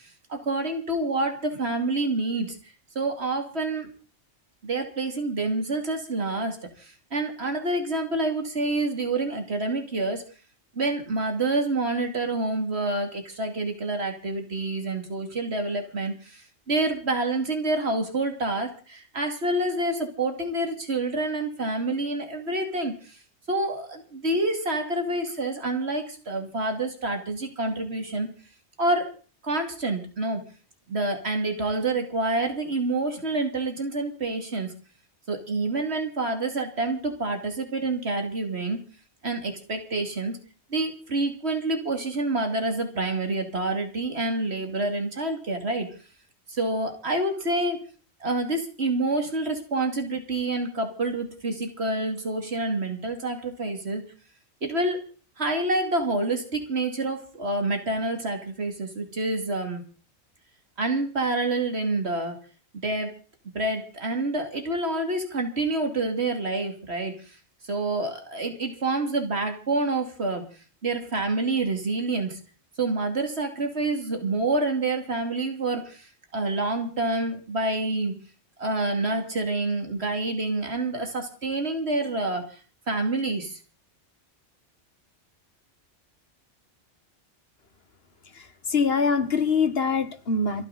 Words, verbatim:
according to what the family needs. So often they are placing themselves as last. And another example I would say is during academic years, when mothers monitor homework, extracurricular activities, and social development, they're balancing their household tasks as well as they're supporting their children and family in everything. So these sacrifices, unlike st- father's strategic contribution, are constant. No, the and it also requires the emotional intelligence and patience. So even when fathers attempt to participate in caregiving and expectations, they frequently position mother as a primary authority and laborer in childcare, right? So I would say uh, this emotional responsibility and coupled with physical, social, and mental sacrifices, it will highlight the holistic nature of uh, maternal sacrifices, which is um, unparalleled in the depth, breadth, and it will always continue till their life, right? So uh, it, it forms the backbone of uh, their family resilience. So mothers sacrifice more in their family for uh, long term by uh, nurturing, guiding, and uh, sustaining their uh, families. See, I agree that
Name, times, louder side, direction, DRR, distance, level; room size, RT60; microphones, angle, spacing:
voice 1, 0.3-2.6 2.9-3.9 4.6-10.2 10.7-23.1 23.5-28.3 28.8-29.1 29.4-30.4 30.9-34.7 35.3-38.8 39.2-40.4 40.7-45.9 46.5-47.8 48.2-54.0 54.6-55.0 55.4-59.8 60.8-62.4 62.8-63.2 63.5-67.4 67.7-70.4 70.8-72.4 72.8-78.2 78.6-82.6 82.9-83.6, right 2 dB, 65° right, 4 dB, 2.9 m, -27 dB
voice 2, 88.3-90.7, left 5 dB, 60° left, 11 dB, 1.6 m, -24 dB
28.0 x 9.8 x 4.1 m, 0.39 s
omnidirectional pair, 1.2 m